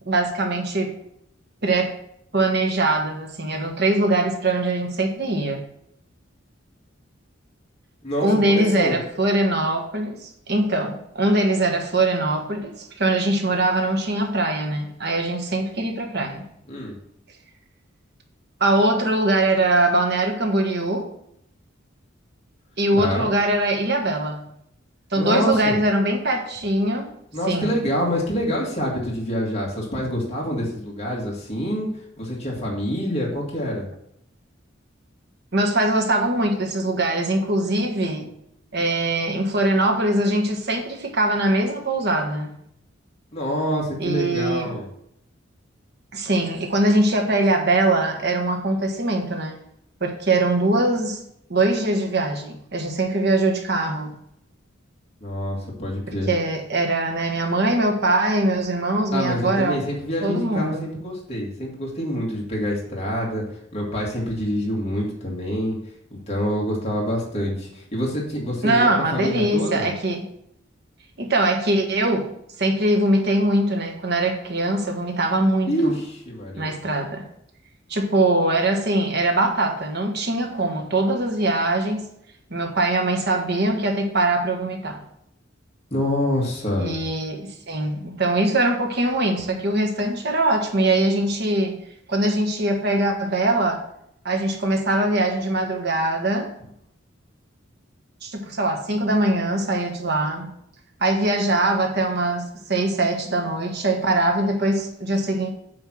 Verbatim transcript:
basicamente pré-planejadas, assim. Eram três lugares para onde a gente sempre ia. Um Nossa, deles era começou. Florianópolis. Então, um deles era Florianópolis, porque onde a gente morava não tinha praia, né? Aí a gente sempre queria ir pra praia. Hum. A outro lugar era Balneário Camboriú e o outro Tá. lugar era Ilhabela. Então, dois lugares Nossa, eram bem pertinho, nossa, que sim. legal, mas que legal esse hábito de viajar. Seus pais gostavam desses lugares assim? Você tinha família? Qual que era? Meus pais gostavam muito desses lugares, inclusive, é, em Florianópolis a gente sempre ficava na mesma pousada. Nossa, que E legal. sim, e quando a gente ia para Ilhabela era um acontecimento, né? Porque eram duas, dois dias de viagem. A gente sempre viajou de carro. Nossa, pode Porque crer. era, né, minha mãe, meu pai, meus irmãos, Ah, minha mas avó, eu também era sempre viajei todo de carro, mundo. sempre gostei. Sempre gostei muito de pegar a estrada. Meu pai sempre dirigiu muito também, então eu gostava bastante. E você, ti- você ia Não, com a uma família delícia. É toda? que. Então, é que eu sempre vomitei muito, né? Quando eu era criança, eu vomitava muito Ixi, na Maria. estrada. Tipo, era assim, era batata. Não tinha como. Todas as viagens, meu pai e minha mãe sabiam que ia ter que parar pra eu vomitar. Nossa. E sim, então isso era um pouquinho ruim, só que o restante era ótimo. E aí a gente, quando a gente ia pra Ilhabela, a gente começava a viagem de madrugada, tipo, sei lá, cinco da manhã, saía de lá. Aí viajava até umas seis, sete da noite, aí parava e depois, no dia seguinte.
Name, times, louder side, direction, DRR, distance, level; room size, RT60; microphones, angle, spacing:
voice 1, 0.0-0.9 1.6-1.9 2.3-5.6 8.2-16.4 18.6-21.1 22.8-24.5 25.1-27.1 27.5-27.8 35.5-38.3 38.7-42.6 44.0-44.7 46.1-49.6 50.0-51.2 51.5-54.2 56.3-59.8 60.2-60.8 68.6-70.2 71.2-72.3 72.6-76.0 76.6-77.2 77.9-82.0 82.5-85.0 86.8-91.8 92.1-93.8 94.2-96.5 98.2-100.5 101.0-105.5, right 2 dB, 55° right, 3 dB, 1.4 m, -22 dB
voice 2, 8.0-9.0 16.7-17.0 22.9-23.3 25.2-25.7 27.3-31.9 32.2-33.9 43.3-44.9 55.2-56.3 59.1-63.4 63.7-65.8 66.3-69.9 75.7-76.7 85.9-87.0, equal, 30° left, -3 dB, 2.0 m, -26 dB
8.9 x 3.4 x 6.1 m, 0.73 s
head